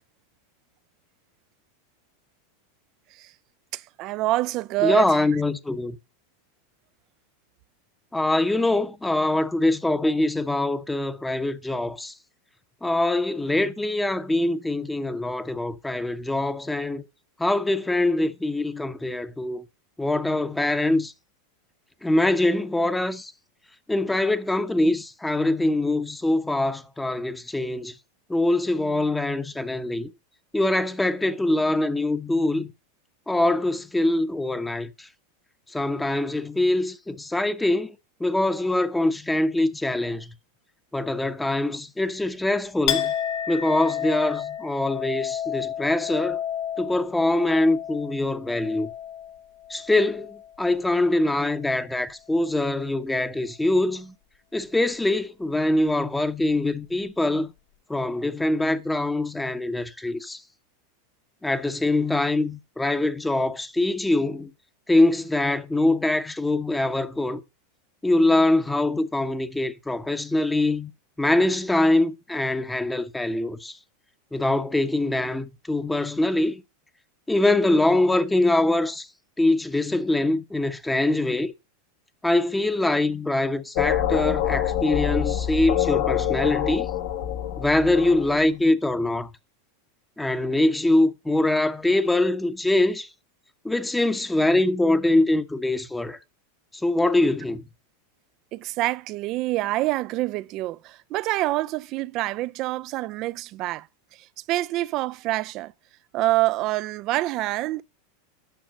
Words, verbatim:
I'm also Yeah, good. I'm also good. Uh, you know, uh, our today's topic is about uh, private jobs. Uh, lately, I've been thinking a lot about private jobs and how different they feel compared to what our parents imagined for us. In private companies, everything moves so fast, targets change, roles evolve, and suddenly you are expected to learn a new tool or to skill overnight. Sometimes it feels exciting because you are constantly challenged, but other times it's stressful because there's always this pressure to perform and prove your value. Still, I can't deny that the exposure you get is huge, especially when you are working with people from different backgrounds and industries. At the same time, private jobs teach you things that no textbook ever could. You learn how to communicate professionally, manage time, and handle failures without taking them too personally. Even the long working hours teach discipline in a strange way. I feel like private sector experience shapes your personality, whether you like it or not, and makes you more adaptable to change, which seems very important in today's world. So, what do you think? Exactly, I agree with you. But I also feel private jobs are a mixed bag, especially for fresher. Uh, on one hand,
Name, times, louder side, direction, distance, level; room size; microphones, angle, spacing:
voice 1, 4.0-5.1 98.5-100.8 101.1-103.8 104.5-105.7 106.1-107.8, right 17 dB, 50° right, 0.4 m, -26 dB
voice 2, 4.8-6.0 8.1-12.1 12.8-17.0 17.4-19.6 20.0-21.1 22.0-23.3 23.9-27.9 28.3-30.1 30.5-32.7 33.3-35.1 35.7-37.9 38.2-40.3 40.9-43.1 43.5-46.4 46.8-48.9 49.7-54.1 54.5-57.5 57.9-60.4 61.4-64.5 64.9-67.4 68.0-70.9 71.2-73.8 74.3-76.6 77.3-79.1 79.4-81.5 82.2-86.9 87.6-89.3 90.2-93.1 93.6-96.2 96.8-97.6, left 2 dB, 5° left, 0.8 m, -23 dB
Chink clink, 42.9-50.6 50.9-51.6, left 10 dB, 50° left, 1.5 m, -31 dB
sound 1, 83.8-88.4, left 11 dB, 70° left, 1.2 m, -25 dB
9.1 x 5.9 x 5.0 m
hypercardioid pair, 100°, 0 cm